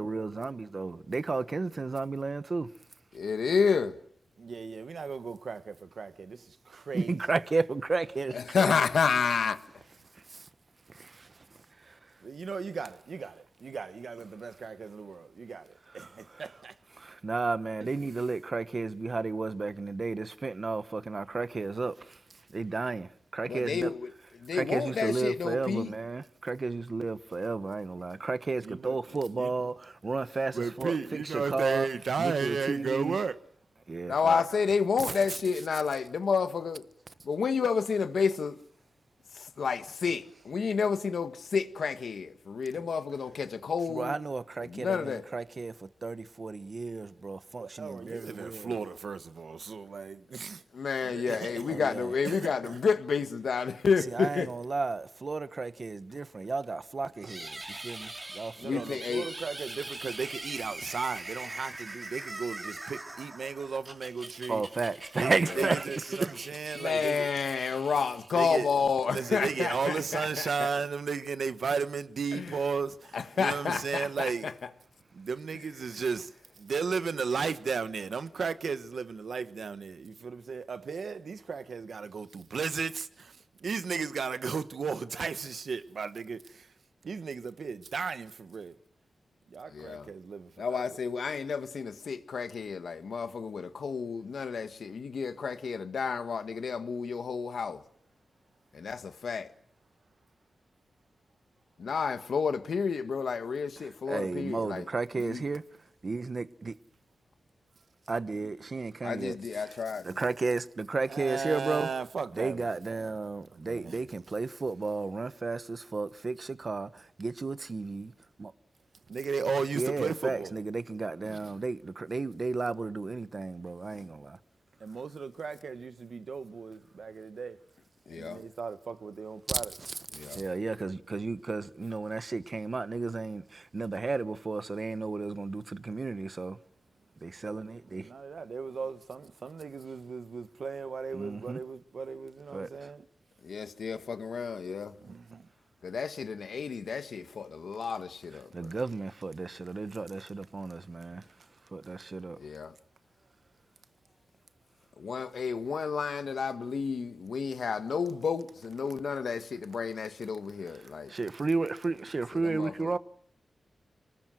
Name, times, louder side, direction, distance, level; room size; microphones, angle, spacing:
voice 1, 0.0-2.7 6.9-8.3 10.3-10.4 10.9-11.3 11.9-12.0 16.0-16.1 17.0-22.2 22.5-23.9 24.5-31.9 32.2-33.2 33.9-34.4 43.9-48.7 51.7-52.1 54.1-57.6 57.8-58.8 64.5-65.9 66.2-66.4 104.1-105.6 106.0-106.8 108.1-109.4 109.6-109.7 110.0-111.9 112.4-118.1 118.4-118.5 119.7-124.4 129.8-136.6 137.2-138.1 141.1-141.6 142.5-142.7 148.5-151.2 151.7-152.4 161.1-163.0, right 3 dB, 35° right, 1.0 m, -33 dB
voice 2, 3.2-3.9 8.3-9.6 23.5-24.1 24.4-25.9 34.1-36.9 37.2-38.6 39.3-44.2 44.6-45.3 50.7-54.5 58.6-59.3 65.5-65.7 66.7-70.5 72.3-72.5 73.1-74.5 89.7-90.1 90.6-97.8 98.7-99.5 101.8-104.9 105.2-105.4 109.0-110.1 128.1-128.4 130.1-130.4 143.4-145.0 145.8-148.7 152.4-152.7 155.0-161.1 162.3-162.9, left 5 dB, 75° left, 1.6 m, -30 dB
voice 3, 4.4-7.2 12.2-16.7 17.8-17.9 28.6-29.5 30.5-33.4 47.6-50.6 51.0-51.6 52.2-52.8 57.2-57.4 58.6-64.6 65.2-67.3 68.4-68.7 69.1-74.5 75.1-86.7 87.0-88.8 89.5-91.0 111.1-112.7 113.4-114.0 119.1-120.6 121.2-121.6 124.8-127.6 128.1-129.7 137.9-143.1 145.0-145.4, right 5 dB, 65° right, 1.3 m, -35 dB
sound 1, 57.2-68.5, right 2 dB, 20° right, 3.3 m, -42 dB
29.5 x 20.0 x 7.8 m
wide cardioid pair, 180°, 0 cm